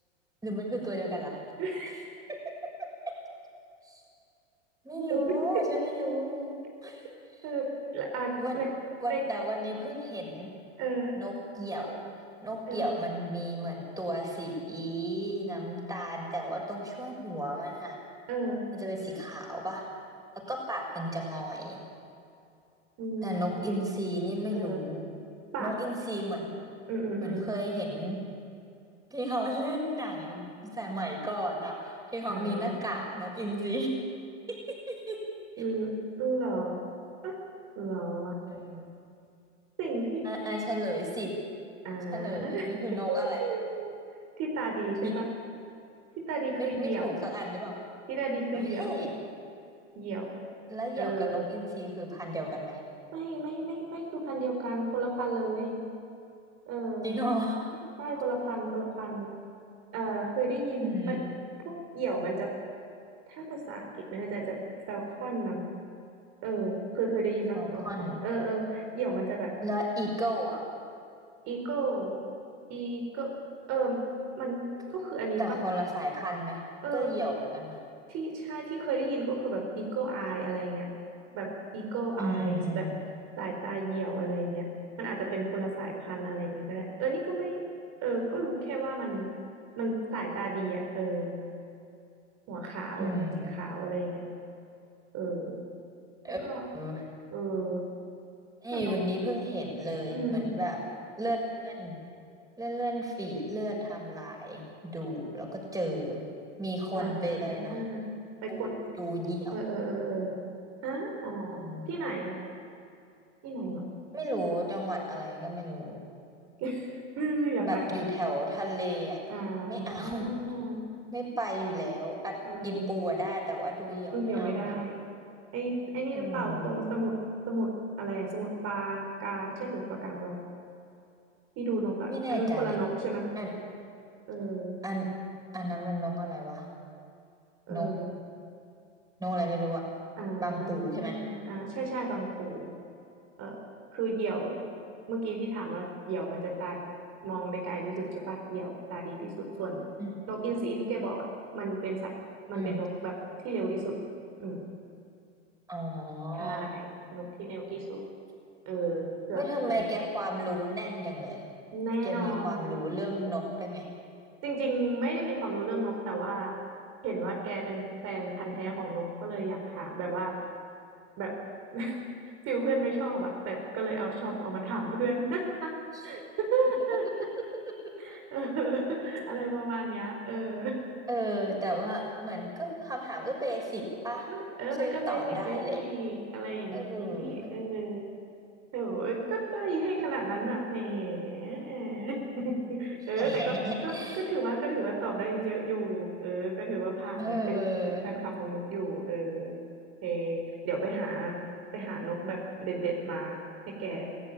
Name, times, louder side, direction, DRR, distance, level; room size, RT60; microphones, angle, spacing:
voice 1, 0.4-1.4 3.8-4.0 4.8-6.5 6.8-7.1 8.4-8.6 9.0-10.5 11.1-12.0 12.4-18.0 18.7-19.8 20.5-21.8 23.2-25.0 25.6-26.5 27.2-28.2 29.1-33.9 34.9-35.2 38.5-38.8 40.2-41.3 42.1-43.4 45.0-45.1 46.5-47.7 48.5-49.1 50.7-52.8 57.0-57.6 60.7-61.2 67.5-68.2 69.6-70.6 75.4-76.6 76.9-77.8 82.2-82.9 93.0-93.6 96.2-96.4 96.7-97.0 98.6-100.8 101.2-102.0 102.6-106.2 106.6-107.7 108.5-109.6 111.5-111.9 114.1-116.0 117.6-119.2 119.7-120.3 121.1-122.3 122.6-124.8 126.1-126.8 132.1-132.8 133.4-133.5 134.8-135.1 135.5-136.6 137.7-137.9 139.2-139.8 140.4-141.2 150.0-150.1 152.5-152.8 155.7-156.7 159.3-161.4 162.0-163.9 175.9-176.0 178.1-178.2 181.1-184.3 184.8-185.8 186.7-187.5 193.2-194.2 197.2-198.0, right 1 dB, 10° right, 0 dB, 6.6 m, -33 dB
voice 2, 1.6-1.9 5.0-5.2 7.4-7.7 7.9-8.7 9.1-9.2 10.8-11.1 12.7-13.0 18.3-18.6 23.0-23.4 23.6-23.8 24.5-24.8 25.5-25.7 26.4-26.5 26.9-27.4 32.3-32.8 35.6-36.7 37.2-37.3 37.7-38.3 39.8-40.2 41.8-42.7 43.1-43.9 44.4-45.3 46.3-47.1 48.1-48.9 50.0-50.3 50.9-51.4 53.1-55.8 56.7-57.2 58.0-59.3 59.9-61.2 61.7-62.5 63.3-64.6 64.9-65.6 66.4-69.5 71.4-72.2 72.7-73.3 73.7-74.0 74.4-74.6 74.9-75.4 76.8-77.1 78.1-80.8 81.3-81.5 81.7-82.9 83.4-84.6 85.0-87.6 88.0-89.3 89.7-91.4 92.5-93.3 93.6-94.2 95.1-95.6 96.4-96.6 97.3-97.8 98.7-98.9 100.1-100.5 106.9-108.0 108.4-108.7 109.5-110.4 110.8-112.3 113.4-113.8 116.6-116.9 117.2-118.0 119.3-120.8 122.4-122.8 124.1-124.9 125.5-127.1 127.5-127.7 128.0-130.4 131.6-133.2 134.3-134.7 137.7-138.1 140.2-142.7 143.4-143.6 143.9-144.5 145.1-146.8 147.2-149.8 150.3-151.2 151.5-152.1 152.5-153.1 153.4-153.9 154.4-154.6 156.4-158.0 158.7-159.9 161.7-162.8 164.4-166.5 167.0-170.3 171.2-171.3 171.7-172.0 172.5-175.7 176.0-177.0 178.0-180.8 184.3-188.1 188.7-199.5 200.0-201.4 201.7-203.4 203.8-204.1, right 3 dB, 45° right, 1 dB, 4.5 m, -33 dB
27.5 x 17.0 x 8.9 m, 2.5 s
hypercardioid pair, 115°, 37 cm